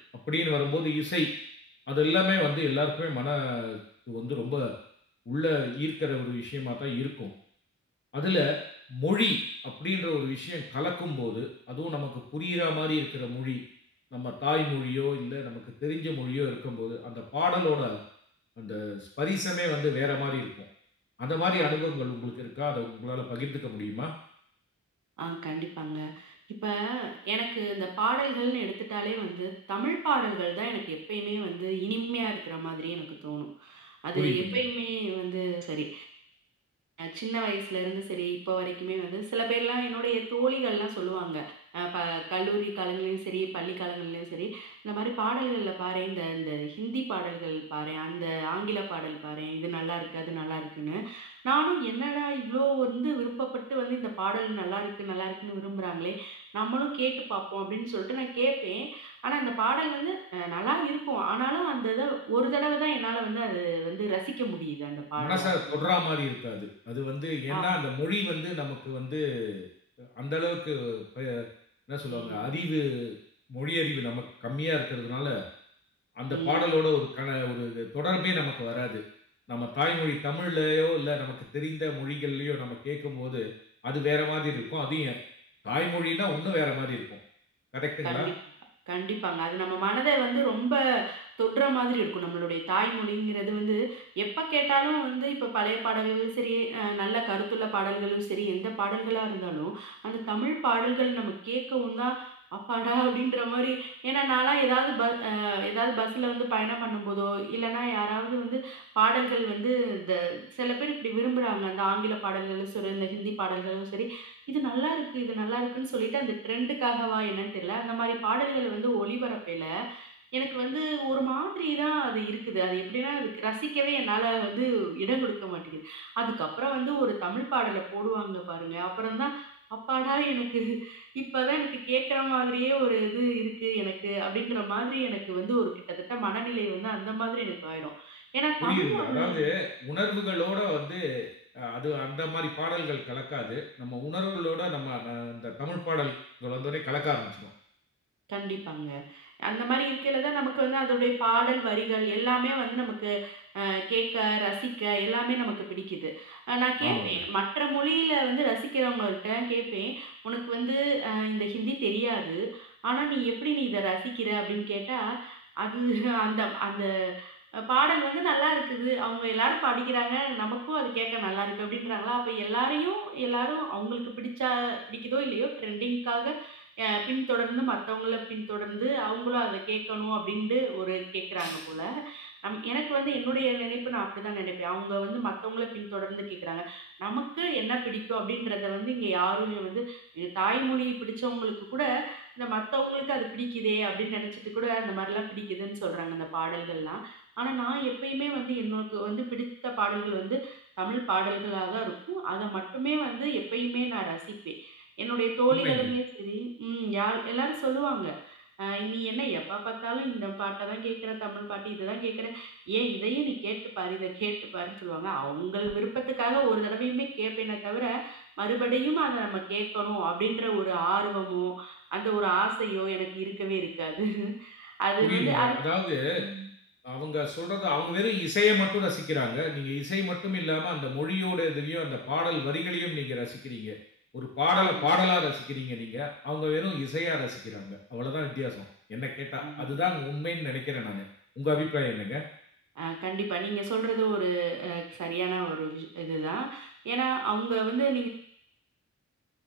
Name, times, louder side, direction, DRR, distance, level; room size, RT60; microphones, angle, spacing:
voice 1, 0.3-1.3 1.9-3.8 4.1-4.7 5.3-7.3 8.1-8.6 8.9-13.6 14.1-18.0 18.6-20.5 21.2-24.1 34.1-34.6 65.2-69.7 70.0-71.5 71.9-73.2 73.5-75.4 76.2-79.0 79.5-83.5 83.8-85.2 85.6-87.2 87.7-88.3 138.6-147.5 156.8-157.2 181.4-181.6 205.5-205.9 225.0-226.3 226.8-233.8 234.1-238.6 238.9-241.0 241.4-242.2, left 3 dB, 40° left, -1 dB, 0.7 m, -30 dB
voice 2, 21.5-21.9 25.2-26.3 26.6-36.0 37.0-41.4 41.7-65.8 67.5-67.8 72.1-72.6 76.3-76.6 80.0-80.1 84.5-85.0 88.0-88.3 88.9-129.5 129.9-135.7 136.0-139.5 140.0-140.3 148.3-225.6 226.1-226.5 234.5-234.7 239.4-239.9 242.8-248.1, right 4 dB, 85° right, 2 dB, 0.6 m, -30 dB
4.3 x 2.7 x 2.5 m, 0.62 s
wide cardioid pair, 65°, 29 cm